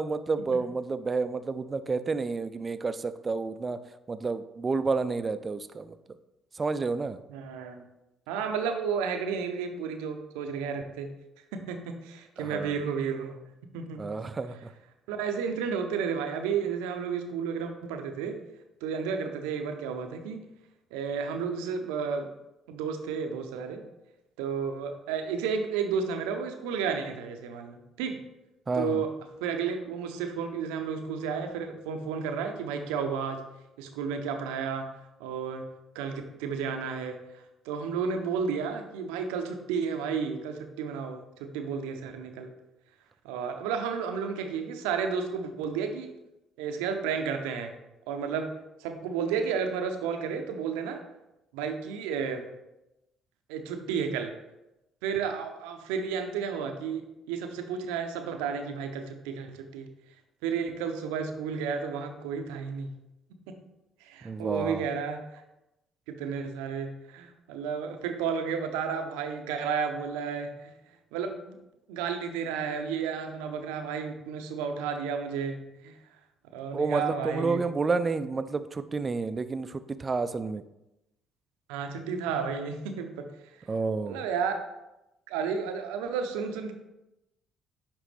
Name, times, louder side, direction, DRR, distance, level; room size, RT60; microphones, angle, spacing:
voice 1, 0.0-3.8 4.1-6.0 6.5-7.2 12.4-12.8 14.0-14.7 28.7-29.0 64.2-64.8 76.7-80.6 83.7-84.2, right 4 dB, 35° right, 12 dB, 0.4 m, -30 dB
voice 2, 7.3-7.8 8.3-11.1 11.5-13.4 13.7-14.0 15.1-18.4 18.8-20.4 20.9-22.3 22.7-23.8 24.4-28.2 28.7-29.1 29.4-33.4 33.8-34.9 35.2-35.7 35.9-37.2 37.7-42.5 43.2-46.1 46.6-47.7 48.1-51.0 51.5-52.5 53.5-54.3 55.0-59.9 60.4-62.9 63.5-63.6 64.0-65.3 66.1-70.7 71.1-71.6 71.9-76.0 76.5-77.6 81.7-83.3 84.1-84.5 85.3-86.7, right 6 dB, 80° right, 6 dB, 0.6 m, -32 dB
9.7 x 3.4 x 3.3 m, 0.93 s
hypercardioid pair, 55°, 0 cm